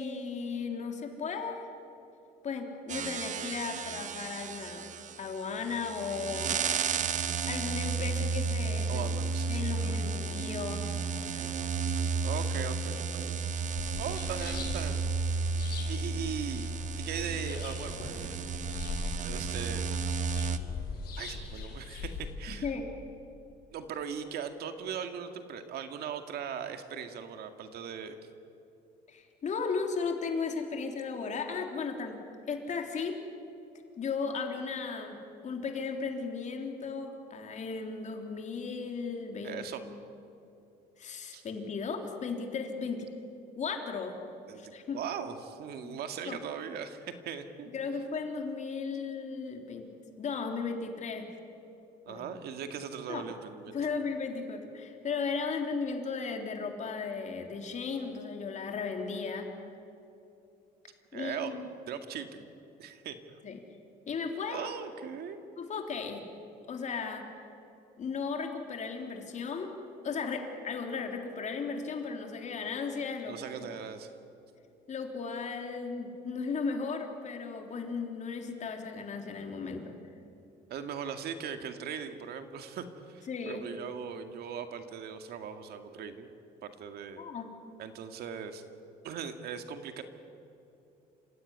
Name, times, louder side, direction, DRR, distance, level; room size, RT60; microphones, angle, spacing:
voice 1, 0.0-1.6 2.4-4.8 5.2-6.6 7.5-9.0 9.5-11.5 22.5-22.9 29.1-32.2 32.5-33.2 34.0-35.2 35.4-40.0 41.0-43.1 43.6-44.2 44.6-45.0 45.8-46.0 46.3-46.4 47.7-49.9 50.2-51.3 52.1-52.2 53.1-53.2 53.7-59.5 61.1-61.7 63.4-63.6 64.1-64.7 65.6-66.2 66.7-67.3 68.0-69.7 70.0-73.3 74.9-79.9 83.3-83.7 87.2-87.5, left 5 dB, 45° left, 3 dB, 3.6 m, -36 dB
sound 1, 2.9-20.6, right 4 dB, 50° right, 1.2 m, -33 dB
voice 2, 8.9-10.0 12.2-13.7 14.0-15.0 15.9-16.7 17.0-18.7 19.2-20.0 21.2-22.7 23.7-28.2 39.4-39.8 41.3-41.4 44.5-47.7 52.1-53.8 61.1-61.6 61.9-62.5 62.8-63.4 64.5-65.4 73.3-74.1 80.7-86.3 86.6-87.2 87.8-88.6 89.0-90.0, right 7 dB, 70° right, 7 dB, 2.1 m, -39 dB
sound 2, 13.8-22.3, left 4 dB, 65° left, 6.6 m, -40 dB
28.5 x 16.0 x 9.9 m, 2.9 s
cardioid pair, 110°, 17 cm